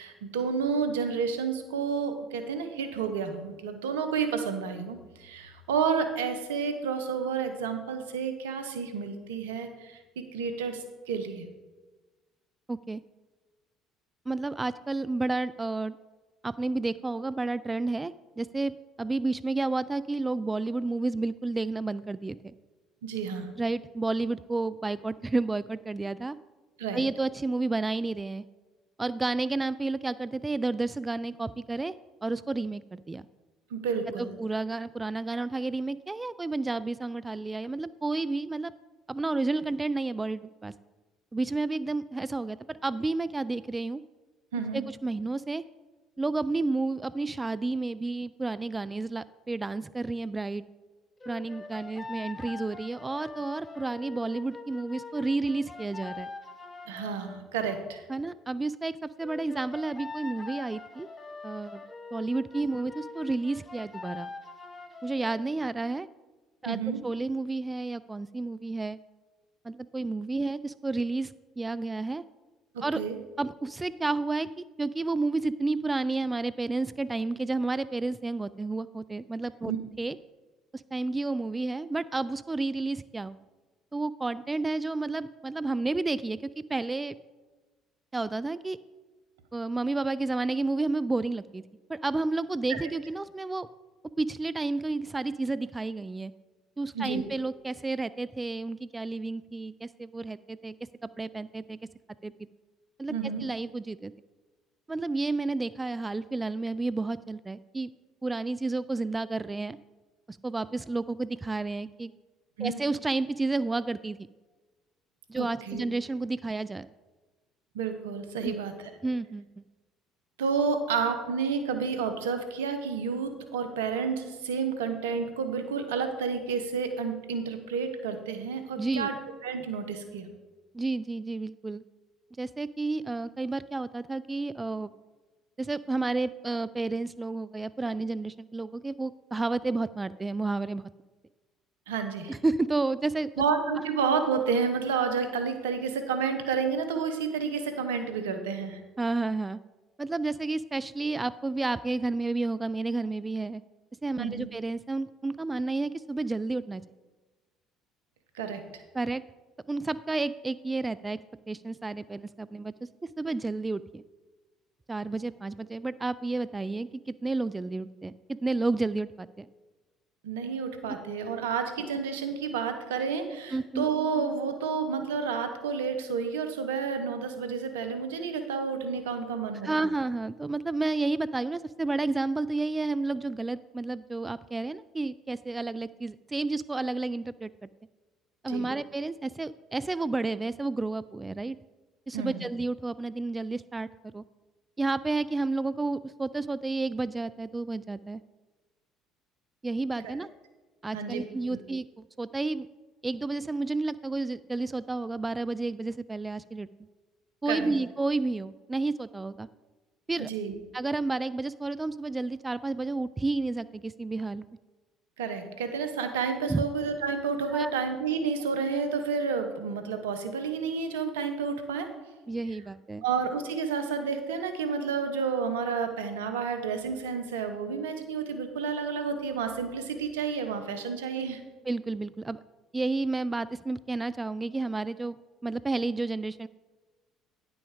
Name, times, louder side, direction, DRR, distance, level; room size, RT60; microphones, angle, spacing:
voice 1, 0.0-11.5 23.0-23.5 26.8-27.0 33.7-34.4 44.5-44.8 56.9-58.0 66.6-67.0 72.7-73.2 79.7-79.8 96.9-97.2 103.1-103.5 112.6-112.8 115.4-115.8 117.7-118.7 120.4-129.2 129.4-130.3 141.9-142.4 143.4-148.8 154.2-154.5 158.3-158.8 170.2-179.7 188.5-188.7 192.1-192.4 200.0-200.1 200.9-201.2 201.5-201.6 207.5-207.7 210.2-210.5 215.2-221.9 223.0-231.4, right 6 dB, 90° right, 8 dB, 0.9 m, -30 dB
voice 2, 12.7-13.0 14.3-16.0 16.4-18.7 19.0-22.5 23.6-26.4 26.9-28.4 29.0-31.9 32.2-33.2 34.2-38.7 39.1-40.7 41.3-44.0 44.7-45.6 46.2-50.6 51.3-56.3 58.1-61.1 61.4-61.8 62.1-64.3 65.0-66.1 66.6-66.8 67.0-69.0 69.6-72.2 72.8-73.0 73.4-79.7 80.0-80.2 80.7-83.4 83.9-87.2 88.1-88.8 89.5-91.6 91.9-93.7 94.2-96.3 96.8-100.8 101.0-101.8 102.2-102.3 103.0-103.1 103.4-104.1 104.9-107.9 108.2-109.8 110.3-112.1 112.6-114.3 115.3-116.9 118.4-118.5 119.0-119.4 128.8-129.1 130.7-131.8 132.4-134.9 135.6-140.9 142.3-143.5 149.0-149.6 150.0-153.6 154.0-156.8 158.9-159.2 159.7-162.7 163.2-164.0 164.9-169.5 173.5-173.9 179.6-187.7 188.4-191.6 192.1-193.9 194.1-194.2 194.8-198.2 199.6-200.3 200.8-202.7 203.0-206.7 207.4-209.5 210.1-210.3 210.7-214.5 216.4-216.6 217.5-217.7 222.3-223.0 231.7-232.4 232.7-235.2 235.4-236.5, right 3 dB, 20° right, 16 dB, 0.3 m, -31 dB
sound 1, 51.2-57.4 59.2-65.4, left 4 dB, 30° left, 1.1 m, -43 dB
9.9 x 6.1 x 4.9 m, 1.3 s
hypercardioid pair, 65°, 0 cm